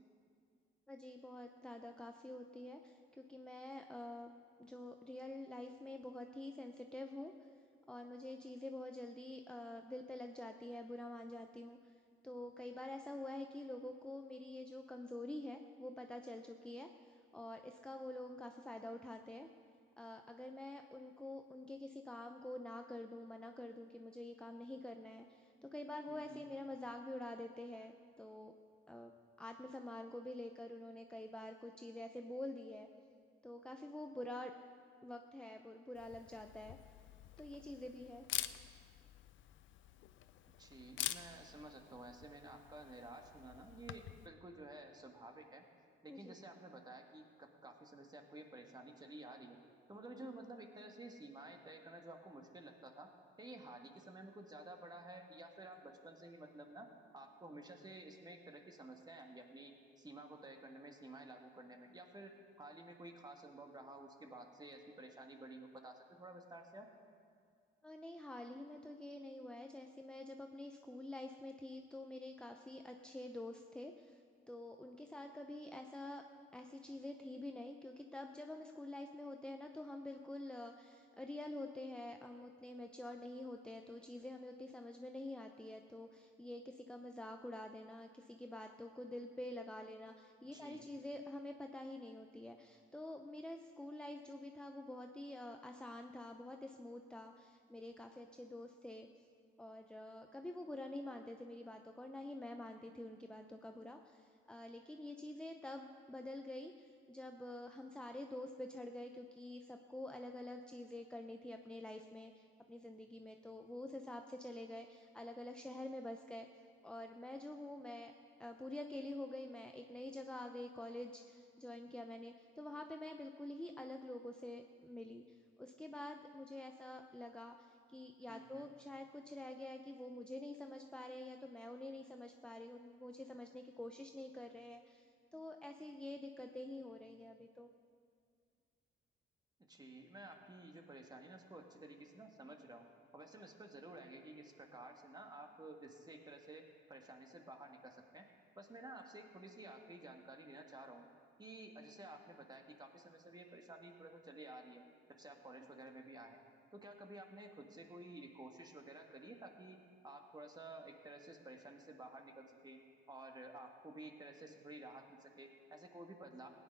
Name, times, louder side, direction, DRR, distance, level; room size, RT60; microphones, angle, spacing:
voice 1, 0.9-4.3 4.6-7.5 7.9-11.9 12.2-19.5 20.0-28.5 28.9-32.9 33.4-34.5 35.0-36.8 37.4-38.2 46.1-46.3 67.8-76.2 76.5-99.3 99.6-116.5 116.8-118.1 118.4-137.7, left 1 dB, 5° left, 4 dB, 0.6 m, -48 dB
voice 2, 26.1-26.5 40.6-45.6 46.0-49.6 49.9-53.1 53.4-56.9 57.1-62.3 62.6-66.9 90.4-90.8 128.3-128.7 139.7-142.8 143.1-146.6 146.9-148.2 148.6-151.1 151.4-154.8 155.2-156.4 156.7-159.8 160.0-162.8 163.1-166.5, right 2 dB, 20° right, 3 dB, 1.6 m, -53 dB
Camera, 35.9-44.3, left 12 dB, 75° left, 0.6 m, -47 dB
16.5 x 9.4 x 5.4 m, 2.2 s
cardioid pair, 90°, 20 cm